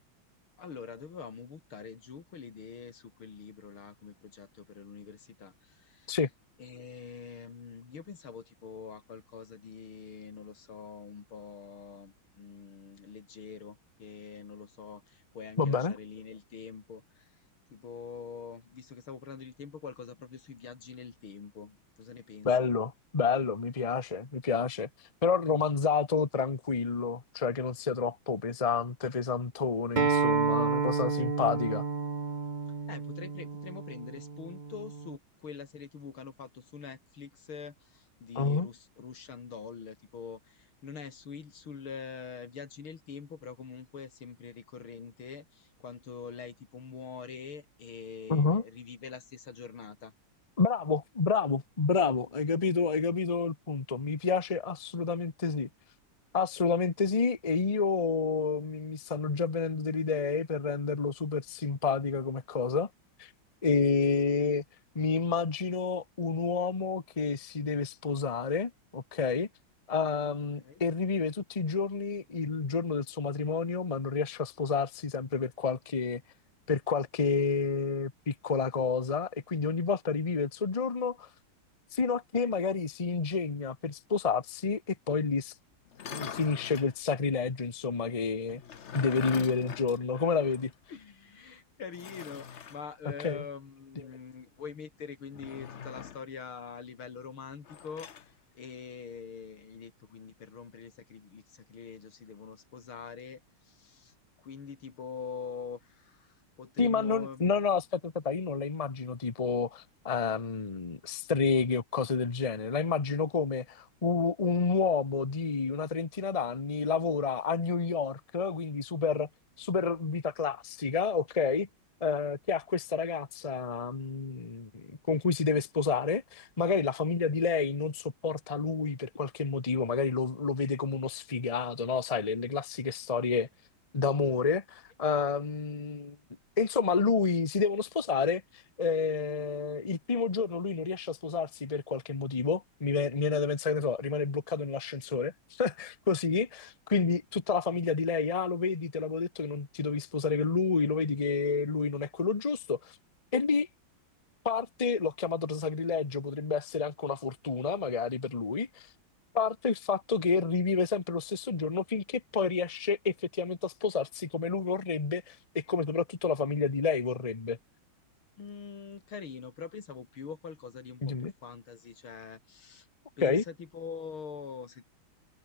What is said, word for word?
Allora, dovevamo buttare giù quelle idee su quel libro là come progetto per l'università. Sì, E mm, io pensavo tipo a qualcosa di, non lo so, un po' mm, leggero, che non lo so, puoi va anche bene. lasciare lì nel tempo. Tipo, visto che stavo parlando di tempo, qualcosa proprio sui viaggi nel tempo. Cosa ne pensi? Bello, bello, mi piace, mi piace. Però romanzato tranquillo, cioè che non sia troppo pesante, pesantone, insomma, una cosa simpatica. Eh, potrei pre- potremmo prendere spunto su quella serie T V che hanno fatto su Netflix eh, di Ah, Rus- Russian Doll, tipo non è sui- sul eh, viaggi nel tempo, però comunque è sempre ricorrente quanto lei tipo muore e ah. rivive la stessa giornata. Bravo, bravo, bravo, hai capito, hai capito il punto. Mi piace assolutamente sì. Assolutamente sì, e io mi, mi stanno già venendo delle idee per renderlo super simpatica come cosa. E mi immagino un uomo che si deve sposare, ok? Ok? Um, e rivive tutti i giorni il giorno del suo matrimonio, ma non riesce a sposarsi sempre per qualche, per qualche piccola cosa. E quindi ogni volta rivive il suo giorno fino a che magari si ingegna per sposarsi e poi lì s- finisce quel sacrilegio, insomma, che deve rivivere il giorno. Come la vedi? Carino, ma Ok? Dimmi. ehm, vuoi mettere quindi tutta la storia a livello romantico e hai detto quindi per rompere il, sacri- il sacrilegio si devono sposare, quindi tipo Sì, ma non, potremmo... no, no, aspetta, aspetta, io non la immagino tipo ehm, streghe o cose del genere, la immagino come u- un uomo di una trentina d'anni, lavora a New York, quindi super, super vita classica, ok? Eh, che ha questa ragazza mh, con cui si deve sposare, magari la famiglia di lei non sopporta lui per qualche motivo, magari lo, lo vede come uno sfigato, no? Sai, le le classiche storie d'amore. Ehm, e insomma, lui si devono sposare. Eh, il primo giorno lui non riesce a sposarsi per qualche motivo. Mi, ve- mi viene da pensare, che ne so, rimane bloccato nell'ascensore. Così. Quindi tutta la famiglia di lei, ah, lo vedi, te l'avevo detto che non ti dovevi sposare con lui, lo vedi che lui non è quello giusto. E lì parte, l'ho chiamato sacrilegio, potrebbe essere anche una fortuna, magari per lui. Parte il fatto che rivive sempre lo stesso giorno finché poi riesce effettivamente a sposarsi come lui vorrebbe e come soprattutto la famiglia di lei vorrebbe. Mm, carino, però pensavo più a qualcosa di un po' più Dimmi. fantasy, cioè Ok, pensa tipo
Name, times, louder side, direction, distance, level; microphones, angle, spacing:
voice 1, 0.6-6.2 6.6-17.3 17.7-22.7 32.9-50.1 70.6-70.8 88.7-89.5 90.9-103.4 103.7-104.1 104.4-106.3 106.6-107.6 168.4-172.9 173.2-174.8, left 6 dB, 80° left, 3.4 m, -44 dB
voice 2, 15.6-16.0 22.4-24.9 25.2-31.8 38.3-38.7 48.3-48.6 50.6-55.7 56.3-62.9 63.2-63.3 63.6-64.6 64.9-69.5 69.9-76.2 76.7-81.3 81.9-85.5 86.1-88.6 88.9-90.7 93.2-93.4 94.1-94.2 106.8-119.3 119.6-121.7 122.0-133.5 133.9-136.2 136.6-138.4 138.8-153.0 153.3-153.7 154.4-158.9 159.3-167.6 171.0-171.3 173.2-173.4, left 5 dB, 20° left, 1.0 m, -29 dB
Acoustic guitar, 30.0-35.2, right 5 dB, 30° right, 0.9 m, -31 dB
sound 1, 85.9-87.0 88.5-90.7 91.0-91.1 91.9-92.8 95.3-96.3 97.6-98.3, left 8 dB, 45° left, 0.9 m, -43 dB
omnidirectional pair, 2.3 m